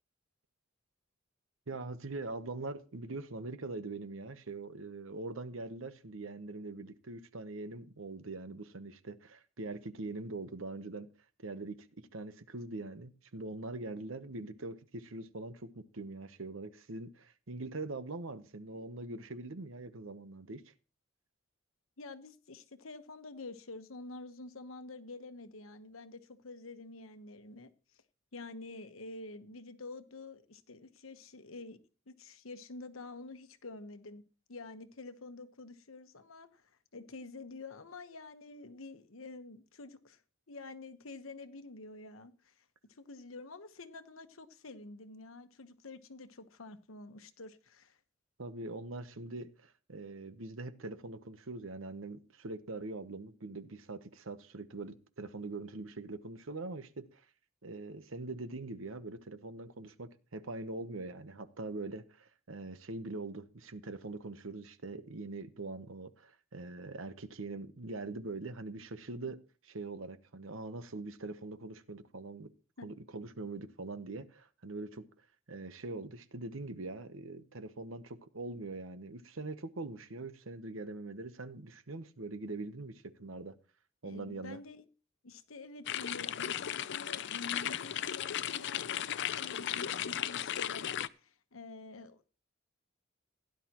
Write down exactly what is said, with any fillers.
Ya Hatice ablamlar biliyorsun Amerika'daydı benim ya şey o, e, oradan geldiler şimdi yeğenlerimle birlikte üç tane yeğenim oldu yani bu sene işte bir erkek yeğenim de oldu daha önceden diğerleri iki, iki tanesi kızdı yani şimdi onlar geldiler birlikte vakit geçiriyoruz falan çok mutluyum ya şey olarak sizin İngiltere'de ablam vardı senin onunla görüşebildin mi ya yakın zamanlarda hiç? Ya biz işte telefonda görüşüyoruz. Onlar uzun zamandır gelemedi yani. Ben de çok özledim yeğenlerimi. Yani e, biri doğdu işte üç yaş üç yaşında daha onu hiç görmedim. Yani telefonda konuşuyoruz ama e, teyze diyor ama yani bir e, çocuk yani teyze ne bilmiyor ya. Çok üzülüyorum ama senin adına çok sevindim ya. Çocuklar için de çok farklı olmuştur. Tabii onlar şimdi e, biz de hep telefonda konuşuyoruz yani annem sürekli arıyor ablamı günde bir saat iki saat sürekli böyle telefonda görüntülü bir şekilde konuşuyorlar ama işte e, senin de dediğin gibi ya böyle telefondan konuşmak hep aynı olmuyor yani hatta böyle e, şey bile oldu biz şimdi telefonda konuşuyoruz işte yeni doğan o e, erkek yeğenim geldi böyle hani bir şaşırdı şey olarak hani aa nasıl biz telefonda konuşmuyorduk falan konu- konuşmuyor muyduk falan diye hani böyle çok ee, şey oldu işte dediğin gibi ya e, telefondan çok olmuyor yani. Üç sene çok olmuş ya üç senedir gelememeleri. Sen düşünüyor musun böyle gidebildin mi hiç yakınlarda E, onların Ben yanına? de işte evet hani geçen sene m, buradaki yaş günlerdeler de hani gitmek istiyorlar. E,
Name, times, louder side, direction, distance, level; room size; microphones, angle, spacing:
voice 1, 1.7-11.1 11.4-20.7 48.4-57.2 57.6-72.5 72.8-75.0 75.5-83.5 84.0-84.6, right 2 dB, 75° right, 1.0 m, -43 dB
voice 2, 22.0-27.7 28.3-31.8 32.1-34.2 34.5-40.2 40.5-48.0 72.8-72.9 84.0-84.8 85.2-92.3, left 3 dB, 85° left, 1.1 m, -48 dB
sound 1, 85.9-91.1, left 10 dB, 60° left, 0.5 m, -36 dB
16.5 x 10.5 x 3.0 m
head